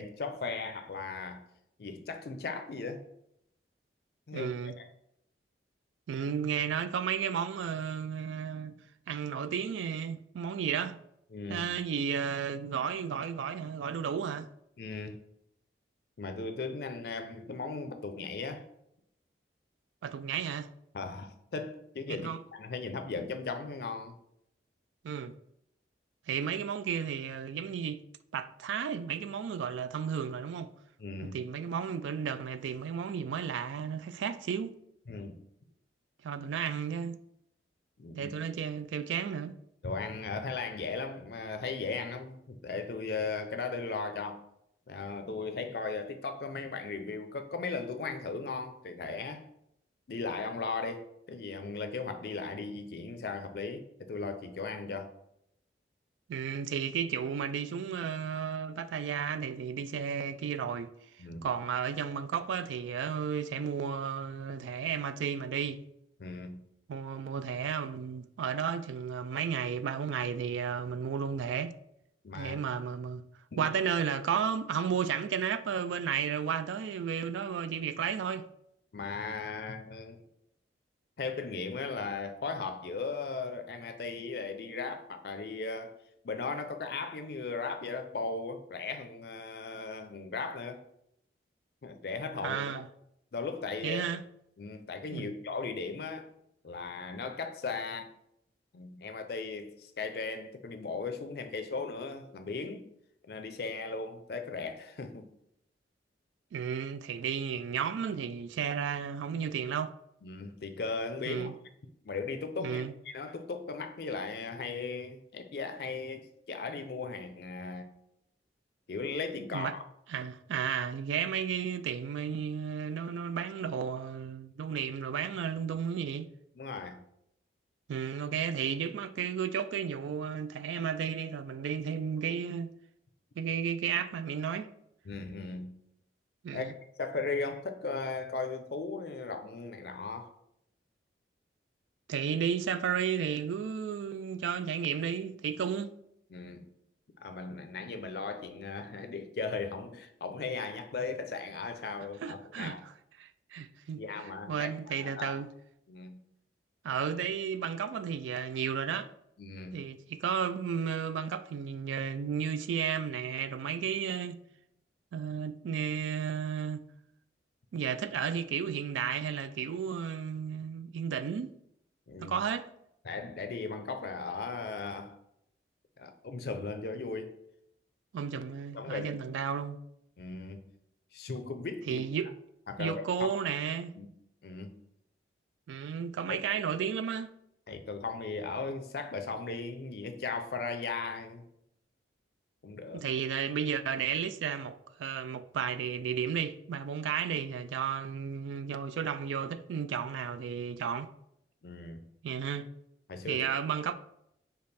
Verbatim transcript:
job fair hoặc là gì chắc chung chat gì đó. Ừ. Ừ, nghe nói có mấy cái món uh, ăn nổi tiếng, món gì đó, ừ. uh, gì uh, gỏi gỏi gỏi gỏi đu đủ hả? Ừ. Mà tôi tính anh cái món bạch tuộc nhảy á. Bạch tuộc nhảy hả? À, thích chứ nhìn ăn thấy nhìn hấp dẫn chấm chấm cái ngon. Ừ. Thì mấy cái món kia thì uh, giống như gì? Bạch thái, mấy cái món gọi là thông thường rồi đúng không? Ừ. Tìm mấy cái món đợt này tìm mấy cái món gì mới lạ nó khác khác xíu. Ừ. Cho tụi nó ăn chứ, để tụi nó kêu chán nữa. Đồ ăn ở Thái Lan dễ lắm, thấy dễ ăn lắm, để tôi cái đó tôi lo cho. À, tôi thấy coi TikTok có mấy bạn review, có, có mấy lần tôi cũng ăn thử ngon. Thì thể đi lại ông lo đi, cái gì ông lên kế hoạch đi lại đi di chuyển sao hợp lý, để tôi lo chuyện chỗ ăn cho. Ừ, thì cái vụ mà đi xuống uh, Pattaya thì, thì đi xe kia rồi. Ừ. Còn ở trong Bangkok á, thì uh, sẽ mua thẻ em rờ tê mà đi. Ừ. mua, mua thẻ ở đó chừng mấy ngày, ba bốn ngày thì uh, mình mua luôn thẻ mà... để mà, mà, mà qua tới nơi là có, không mua sẵn trên app bên này rồi qua tới đó chỉ việc lấy thôi. Mà theo kinh nghiệm á, là phối hợp giữa em rờ tê với đi Grab hoặc là đi bên đó nó có cái app giống như Grab vậy đó, Po rẻ hơn uh, Grab nữa, rẻ hết hồn. À, đôi lúc tại yeah. tại cái nhiều chỗ địa điểm á là nó cách xa em rờ tê Skytrain, có đi bộ xuống thêm cây số nữa làm biến, nên đi xe luôn tới cái rẻ. Ừ, thì đi nhóm thì xe ra không có nhiêu tiền đâu. Ừ, tùy cơ không biết. Ừ. Mà được đi túc túc, ừ. nó túc túc có mắc, với lại hay ép giá, hay chở đi mua hàng à, kiểu lấy tiền cọc. À, à ghé mấy cái tiệm nó nó bán đồ lưu niệm rồi bán lung tung cái gì. Đúng rồi. Ừ, ok thì trước mắt cái cứ chốt cái vụ thẻ em rờ tê đi, rồi mình đi thêm cái cái cái cái, cái app mà mình nói. Ừ, ừ. Ừ. Ê, Safari không thích uh, coi thú rộng này nọ thì đi Safari thì cứ cho trải nghiệm đi, thủy cung. Ừ. À, mình nãy giờ mình lo chuyện uh, đi chơi không không thấy ai nhắc tới khách sạn ở sao. Dạ mà quên thì từ từ. Ừ. Ở tới Bangkok thì nhiều rồi đó. Ừ. Thì chỉ có Bangkok thì như Siam nè, rồi mấy cái uh, uh, giờ thích ở thì kiểu hiện đại hay là kiểu uh, yên tĩnh. Ừ. Nó có hết. Để, để đi Bangkok là ở uh, um sùm lên cho vui. Um sùm ở trên tầng đao luôn. Ừ. Sukhumvit thì Yoko nè. Ừ. Ừ, có mấy cái nổi tiếng lắm á. Thì còn không thì ở sát bờ sông đi, cái gì Chao Phraya cũng được. Thì bây giờ để list ra một một vài địa, địa điểm đi, ba bốn cái đi, cho cho số đông vô thích chọn nào thì chọn. Ừ. Yeah. Thì ở Bangkok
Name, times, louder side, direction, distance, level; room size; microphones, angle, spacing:
voice 1, 0.0-1.4 1.8-3.0 4.3-4.9 11.3-11.7 14.8-15.2 16.2-18.6 20.9-24.2 31.0-31.4 35.1-35.4 38.0-38.3 39.8-44.4 44.9-49.5 50.1-55.1 61.2-61.5 66.2-66.6 72.2-72.6 73.5-73.7 78.9-80.2 81.2-86.0 86.2-90.8 91.8-92.8 93.3-94.0 94.6-96.3 96.6-98.1 98.7-102.9 103.3-105.2 110.2-111.5 112.0-117.9 118.9-119.8 126.6-127.0 135.1-135.8 136.5-136.7 137.0-140.3 146.3-146.7 147.2-152.8 154.0-155.3 155.9-156.2 159.4-159.8 172.1-172.4 173.0-175.2 176.0-177.3 178.7-179.1 180.2-180.6 181.1-182.0 182.7-183.3 183.9-184.1 184.4-184.7 186.3-186.4 187.7-191.4 192.6-193.0 201.6-202.1 203.1-203.5, left 4 dB, 55° left, 0.4 m, -37 dB
voice 2, 4.3-4.8 6.1-8.8 9.1-11.0 11.5-14.5 20.0-20.7 22.2-22.4 25.0-25.3 26.3-28.0 28.3-30.7 31.2-34.7 36.2-37.2 38.2-39.5 56.3-60.9 61.4-65.8 66.9-71.8 72.3-73.2 73.6-78.4 92.4-92.9 93.8-94.2 95.1-95.3 106.5-109.9 111.3-111.5 112.6-112.9 119.5-119.8 120.1-126.3 127.9-132.7 133.4-134.7 136.4-136.7 142.1-145.9 152.2-152.8 153.2-154.0 154.5-155.5 156.8-159.1 159.7-164.4 165.1-166.8 167.7-171.5 172.2-172.7 178.1-179.8 181.9-182.3 182.8-184.0 185.7-187.3 192.9-201.1 202.2-202.7 203.3-203.9, right 7 dB, 85° right, 0.3 m, -33 dB
5.2 x 2.4 x 4.0 m
head